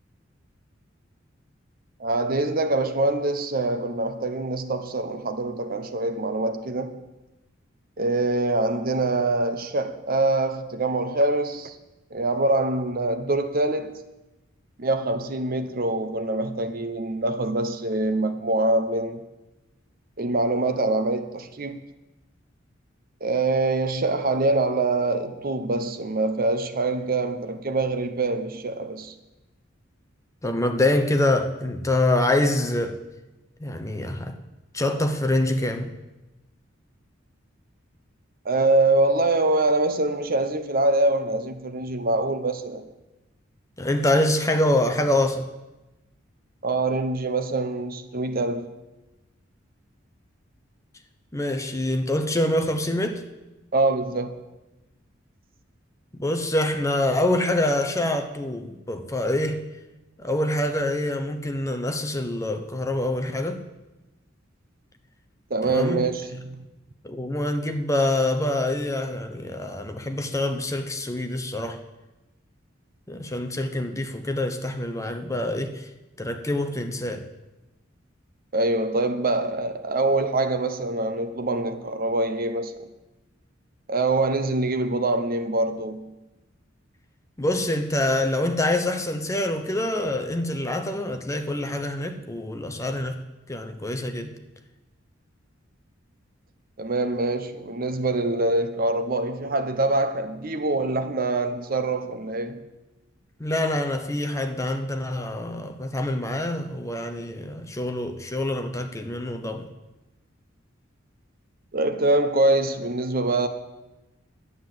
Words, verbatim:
بعد إذنك يا باشمهندس، آه، كنا محتاجين نستفسر من حضرتك عن شوية معلومات كده. آه، عندنا شقة في التجمع الخامس، هي عبارة عن الدور الثالث، مية وخمسين متر، وكنا محتاجين ناخد بس مجموعة من المعلومات على عملية التشطيب. آه، هي الشقة حاليا على الطوب بس، ما فيهاش حاجة متركبة غير الباب، الشقة بس. طب مبدئيا كده انت عايز يعني هتشطف في رينج كام؟ أه والله هو يعني مثلا مش عايزين في العالي أوي، احنا عايزين في الرينج المعقول مثلا. يعني انت عايز حاجة حاجة وسط. اه رينج مثلا ستمية ألف. ماشي، انت قلت شبه مية وخمسين متر. اه بالظبط. بص، احنا اول حاجة شقة طوب فايه، اول حاجة هي ممكن نأسس الكهرباء اول حاجة. تمام تمام. ماشي. وهنجيب بقى, بقى ايه يعني، انا بحب اشتغل بالسلك السويدي الصراحة، عشان سلك نضيف وكده يستحمل معاك بقى ايه، تركبه بتنساه. أيوة طيب بقى، أول حاجة مثلا هنطلبها من الكهربائي إيه مثلا؟ أو هننزل نجيب البضاعة منين برضو؟ بص انت، لو انت عايز احسن سعر وكده، انزل العتبة هتلاقي كل حاجة هناك، والاسعار هناك يعني كويسة جدا. تمام ماشي. بالنسبة لل- للكهربائي، في حد تبعك هتجيبه ولا احنا هنتصرف ولا ايه؟ لا لا، انا في حد عندنا بتعامل معاه، هو يعني شغله شغل انا متأكد منه طبعا. طيب تمام كويس. بالنسبة بقى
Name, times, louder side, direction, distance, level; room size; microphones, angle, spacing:
voice 1, 2.0-7.0 8.0-11.8 12.1-13.9 14.8-19.2 20.2-21.8 23.2-29.1 38.4-42.9 46.6-48.7 53.7-54.4 65.5-66.6 78.5-82.7 83.9-86.1 96.8-102.7 111.7-113.5, right 2 dB, 50° right, 0.8 m, -24 dB
voice 2, 30.4-33.0 33.6-34.4 34.7-35.9 43.8-45.5 51.3-53.2 56.1-59.7 60.2-63.6 65.6-66.1 67.0-71.8 73.1-75.9 76.2-77.2 87.4-93.2 93.5-94.3 103.4-109.7, left 1 dB, 15° left, 0.9 m, -25 dB
11.0 x 9.5 x 7.7 m
head